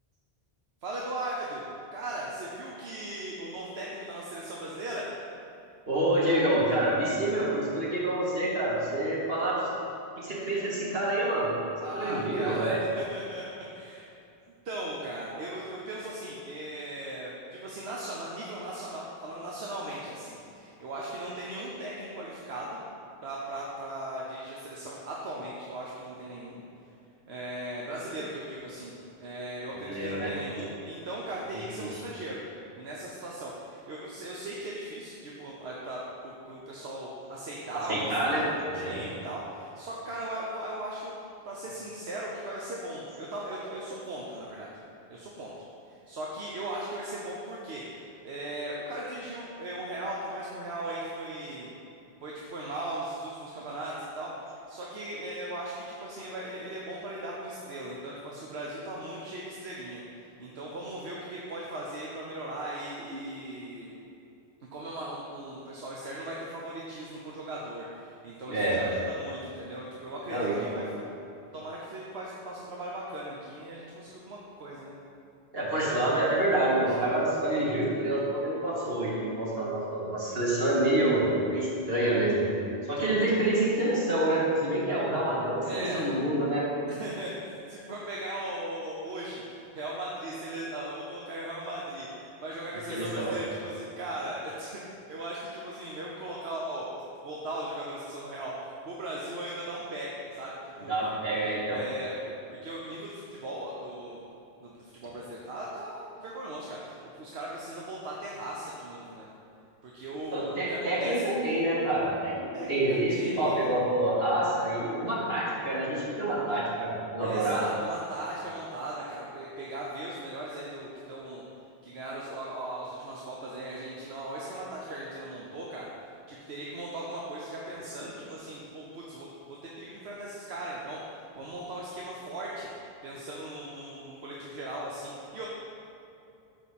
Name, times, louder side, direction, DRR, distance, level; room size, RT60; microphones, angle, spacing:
voice 1, 0.8-1.6 1.9-5.1 11.8-14.1 14.6-22.8 23.2-26.6 27.3-32.4 32.7-41.1 41.4-44.7 45.1-45.5 45.9-51.7 52.2-64.0 64.7-71.0 71.5-75.0 76.9-77.0 85.6-86.1 86.9-94.8 95.1-96.9 97.2-100.9 101.7-102.1 102.5-104.3 104.6-109.3 109.8-111.4 112.5-113.6 117.2-121.4 121.8-132.7 133.0-135.5, right 1 dB, 85° right, -4 dB, 1.2 m, -38 dB
voice 2, 5.9-9.6 10.2-11.5 11.9-12.8 29.9-30.3 31.8-31.9 37.9-39.0 68.5-68.8 70.3-70.6 75.5-81.3 81.5-82.4 82.9-86.6 92.9-93.4 100.8-101.8 110.3-117.6, right 1 dB, 70° right, -7 dB, 2.7 m, -27 dB
13.5 x 5.6 x 4.2 m, 2.7 s
omnidirectional pair, 1.1 m